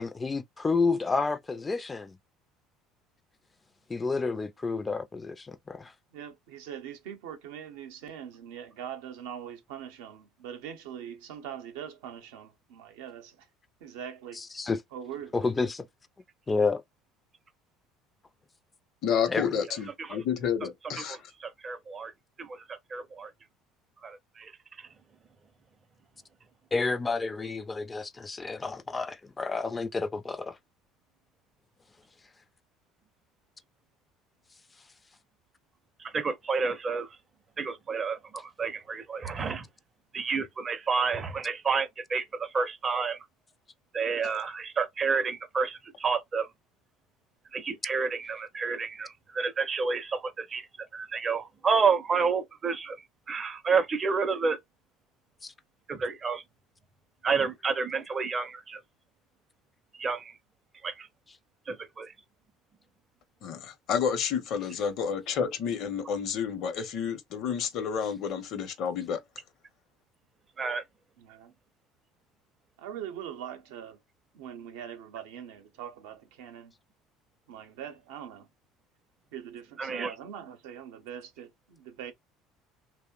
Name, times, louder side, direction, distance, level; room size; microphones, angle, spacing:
voice 1, 0.0-2.2 3.9-5.9 14.3-14.8 15.3-15.9 16.5-16.8 19.3-19.5 26.7-30.6 55.4-55.5, left 4 dB, 25° left, 0.4 m, -30 dB
voice 2, 6.1-13.5 13.8-14.4 14.9-15.5 71.2-71.5 72.8-74.0 74.3-76.7 77.5-78.5 79.3-82.1, right 9 dB, 80° right, 0.6 m, -42 dB
voice 3, 19.0-21.2 63.4-69.2, left 7 dB, 60° left, 0.7 m, -30 dB
voice 4, 19.7-20.1 21.1-22.1 22.4-23.3 24.0-24.5 36.0-37.1 37.6-39.7 40.1-43.2 43.9-46.5 47.5-50.7 50.9-53.0 53.3-54.6 55.9-56.4 57.2-58.8 60.0-60.3 60.8-61.1 61.7-62.1 70.6-70.8 79.8-80.2, right 5 dB, 35° right, 0.5 m, -30 dB
2.7 x 2.0 x 2.3 m
hypercardioid pair, 75°, 0 cm